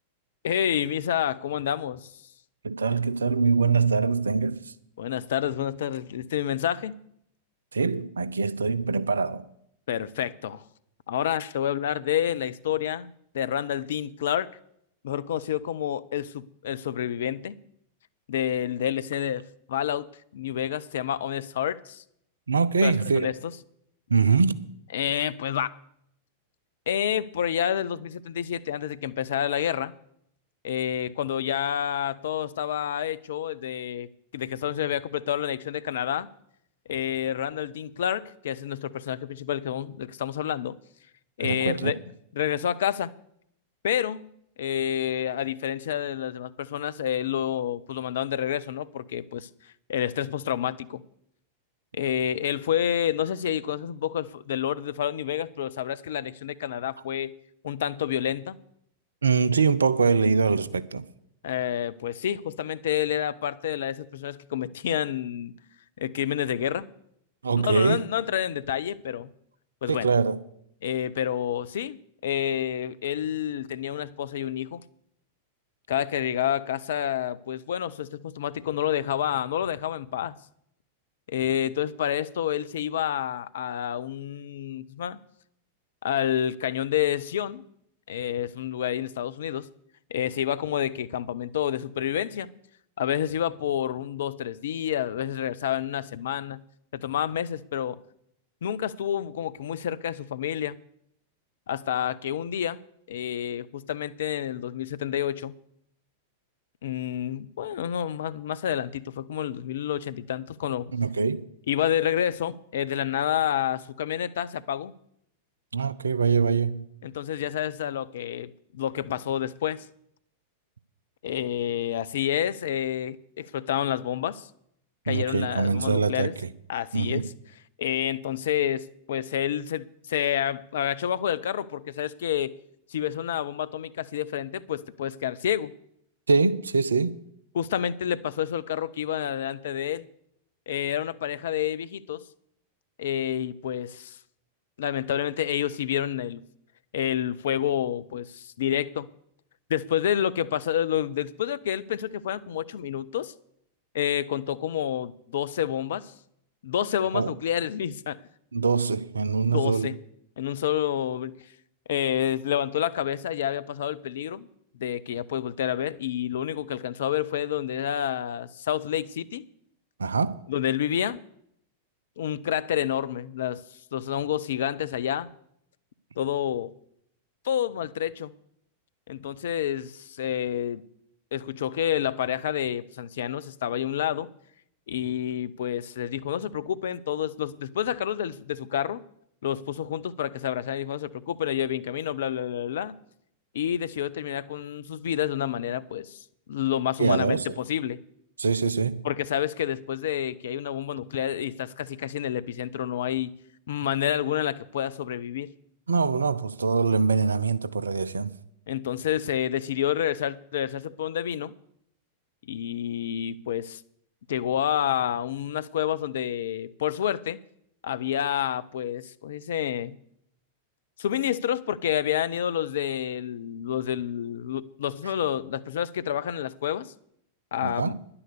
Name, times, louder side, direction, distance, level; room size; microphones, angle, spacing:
voice 1, 0.4-2.1 5.0-7.0 9.9-10.6 11.1-14.5 15.0-17.6 18.3-19.4 19.7-20.1 20.3-22.0 22.8-23.5 24.9-25.8 26.9-29.9 30.6-34.1 34.3-36.3 36.9-40.8 41.4-42.0 42.4-43.1 43.8-44.3 44.6-49.5 49.9-51.0 51.9-57.3 57.6-58.6 61.4-65.5 66.0-66.9 67.6-69.3 69.8-70.1 70.8-72.0 72.2-74.8 75.9-80.3 81.3-85.2 86.0-87.6 88.1-89.7 90.1-92.5 93.0-96.6 96.9-98.0 98.6-100.7 101.7-102.8 103.1-105.5 106.8-110.9 111.7-114.9 117.0-119.8 121.2-124.5 125.1-126.3 126.7-127.3 127.8-132.5 132.9-135.7 137.5-140.1 140.7-142.2 143.0-144.2 144.8-146.4 146.9-149.1 149.7-153.3 153.9-156.1 156.6-158.2 159.5-160.0 160.4-161.3 161.9-164.5 164.8-169.4 170.5-171.2 172.2-173.6 173.9-175.3 176.2-176.7 177.4-178.3 179.1-180.8 181.3-184.3 184.9-189.0 189.4-193.0 193.5-196.2 196.5-198.0 199.0-203.3 203.7-205.5 208.7-211.5 212.5-213.8 214.3-217.4 217.8-220.0 221.0-226.9 227.5-228.0, left 10 dB, 65° left, 0.5 m, -28 dB
voice 2, 2.6-4.7 7.7-9.5 22.5-23.3 24.1-24.6 41.4-41.9 59.2-61.0 67.4-68.0 69.9-70.4 110.9-111.5 115.7-116.8 125.1-126.5 126.9-127.3 136.3-137.1 157.1-157.3 158.5-159.9 170.0-170.4 197.0-197.5 198.4-199.1 205.9-208.3 227.6-228.0, right 4 dB, 80° right, 0.6 m, -23 dB
10.5 x 9.8 x 6.7 m
figure-of-eight pair, 90°, 0 cm